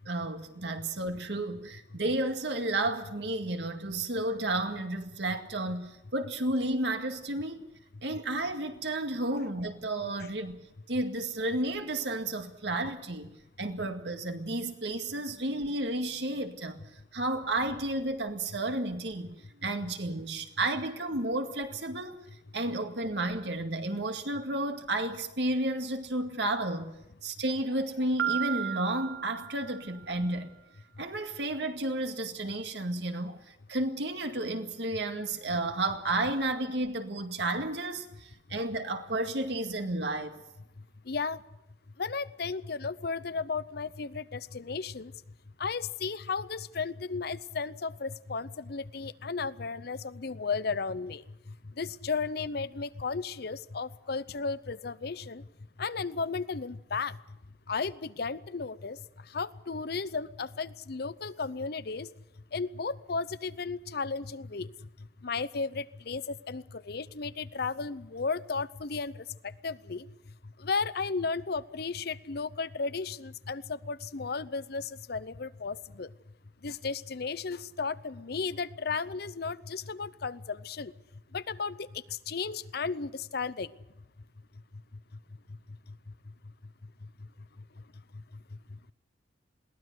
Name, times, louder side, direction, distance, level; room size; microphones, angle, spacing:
voice 1, 0.1-7.6 8.0-10.6 10.9-13.3 13.6-16.8 17.1-19.3 19.6-22.2 22.5-26.9 27.2-30.6 31.0-33.4 33.7-40.3, right 2 dB, 70° right, 2.1 m, -32 dB
Piano, 28.2-30.1, right 10 dB, 85° right, 0.7 m, -34 dB
voice 2, 41.0-41.4 42.0-45.1 45.6-55.5 55.8-57.2 57.7-62.1 62.5-70.1 70.6-76.1 76.6-80.9 81.3-83.8 85.5-85.6 85.9-86.0 87.0-87.1 88.1-88.2 88.7-88.9, left 4 dB, 60° left, 0.7 m, -34 dB
22.0 x 17.5 x 8.1 m
head